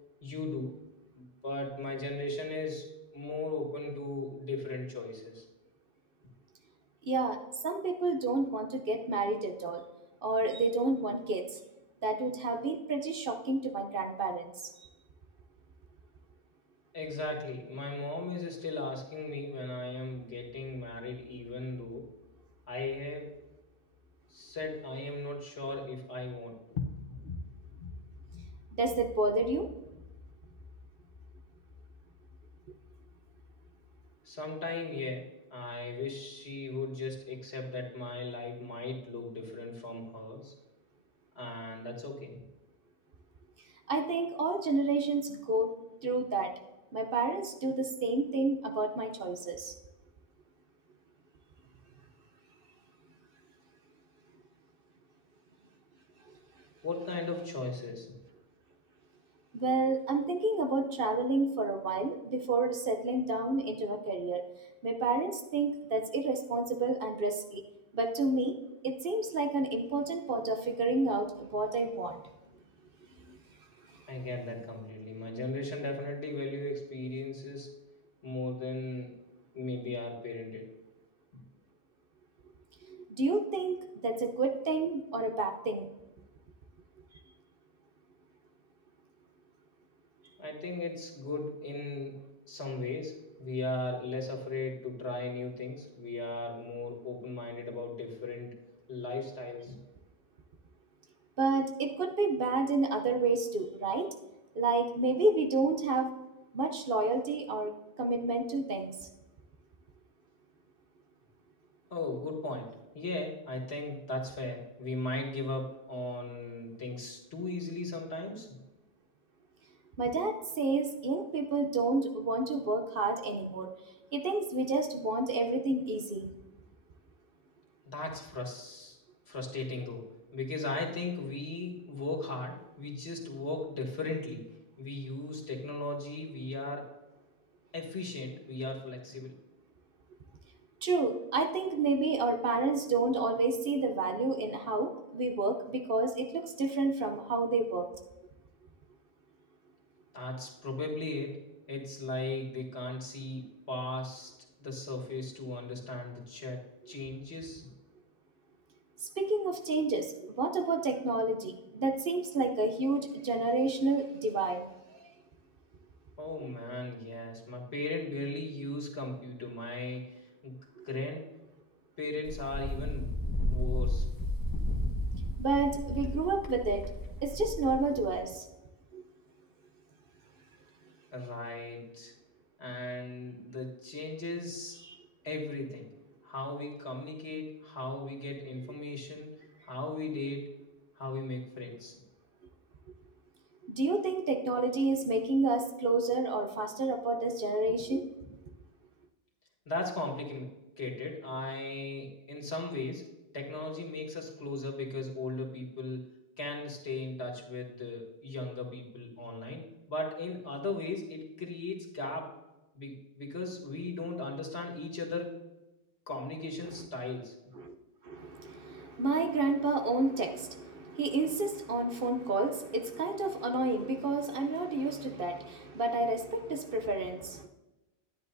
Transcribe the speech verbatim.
You do, but my generation is more open to different choices. Yeah, some people don't want to get married at all, or they don't want kids. That would have been pretty shocking to my grandparents. Exactly. My mom is still asking me when I am getting married, even though I have said I am not sure if I want to. Does that bother you? Sometime, yeah, I wish she would just accept that my life might look different from hers, and that's okay. I think all generations go through that. My parents do the same thing about my choices. What kind of choices? Well, I'm thinking about traveling for a while before settling down into a career. My parents think that's irresponsible and risky, but to me, it seems like an important part of figuring out what I want. I get that completely. My generation definitely value experiences more than maybe our parent did. Do you think that's a good thing or a bad thing? I think it's good in some ways. We are less afraid to try new things. We are more open minded about different lifestyles. But it could be bad in other ways too, right? Like maybe we don't have much loyalty or commitment to things. Oh, good point. Yeah, I think that's fair. We might give up on things too easily sometimes. My dad says young people don't want to work hard anymore. He thinks we just want everything easy. That's frus- frustrating though, because I think we work hard, we just work differently. We use technology, we are efficient, we are flexible. True, I think maybe our parents don't always see the value in how we work because it looks different from how they worked. That's probably it. It's like they can't see past the surface to understand the ch- changes. Speaking of changes, what about technology? That seems like a huge generational divide. Oh man, yes. My parents barely use computer. My grandparents are even worse. But we grew up with it. It's just normal to us. Right. And the changes everything. How we communicate, how we get information, how we date, how we make friends. Do you think technology is making us closer or faster apart this generation? That's complicated. I, in some ways, technology makes us closer because older people can stay in touch with the younger people online. But in other ways, it creates gap be- because we don't understand each other communication styles. My grandpa owned text. He insists on phone calls. It's kind of annoying because I'm not used to that, but I respect his preference.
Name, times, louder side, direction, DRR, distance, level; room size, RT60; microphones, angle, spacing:
voice 1, 0.2-0.8 1.1-5.4 16.9-22.1 22.7-23.3 24.3-26.6 34.3-40.5 41.4-42.3 56.8-58.2 74.1-77.7 78.2-79.1 79.5-80.8 81.3-81.4 90.4-92.2 92.5-98.6 98.9-99.8 111.9-118.5 127.9-129.0 129.3-134.4 134.8-136.9 137.7-139.3 150.1-151.4 151.7-154.3 154.6-156.6 156.9-157.7 166.2-170.5 170.8-171.3 172.0-173.1 173.5-174.1 181.1-182.1 182.6-184.8 185.2-185.9 186.2-189.3 189.6-190.5 191.0-191.9 199.7-203.0 203.3-206.0 206.4-212.3 212.7-215.3 216.1-217.3, left 2 dB, 75° left, -1 dB, 1.9 m, -37 dB
voice 2, 7.1-7.4 7.6-9.8 10.2-11.6 12.0-14.9 28.7-29.7 43.9-45.7 46.0-46.5 46.9-49.7 59.5-64.4 64.8-67.6 67.9-68.6 68.8-72.2 73.3-73.4 73.9-74.0 82.8-85.9 101.4-104.1 104.5-106.1 106.5-109.0 120.0-123.7 124.1-126.3 140.8-147.9 159.0-165.1 170.8-170.9 175.4-176.9 177.2-178.5 178.9-179.0 184.9-185.0 193.7-198.0 217.5-217.7 218.0-227.5, right 3 dB, 60° right, 5 dB, 1.0 m, -30 dB
Wire-tapping, 21.2-25.8 26.2-26.4 26.7-34.1, left 4 dB, 60° left, 1.0 m, -47 dB
Wind, 172.3-178.2, left 1 dB, 20° left, 1.3 m, -33 dB
12.0 x 9.8 x 2.7 m, 0.99 s
omnidirectional pair, 1.1 m